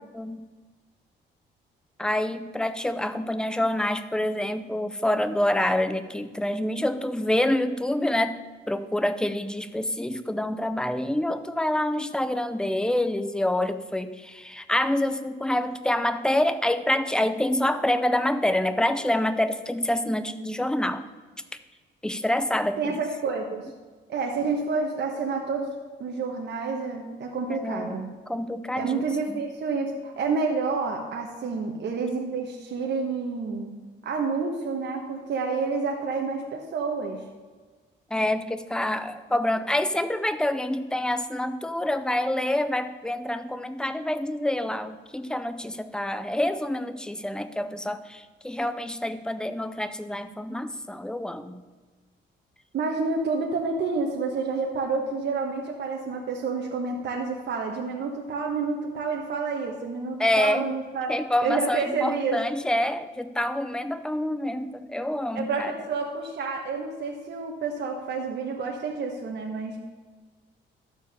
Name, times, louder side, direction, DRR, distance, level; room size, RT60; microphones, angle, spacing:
voice 1, 2.0-8.4 8.7-21.1 22.0-23.0 27.5-29.0 29.3-29.4 38.1-51.6 60.2-60.7 61.1-65.7, left 1 dB, 5° left, 11 dB, 0.6 m, -27 dB
voice 2, 22.8-23.7 24.1-25.7 26.0-28.1 28.8-33.7 34.0-37.2 52.7-61.1 61.4-62.4 65.3-69.8, right 4 dB, 60° right, 0 dB, 1.2 m, -29 dB
12.5 x 4.7 x 6.7 m, 1.4 s
cardioid pair, 90°, 20 cm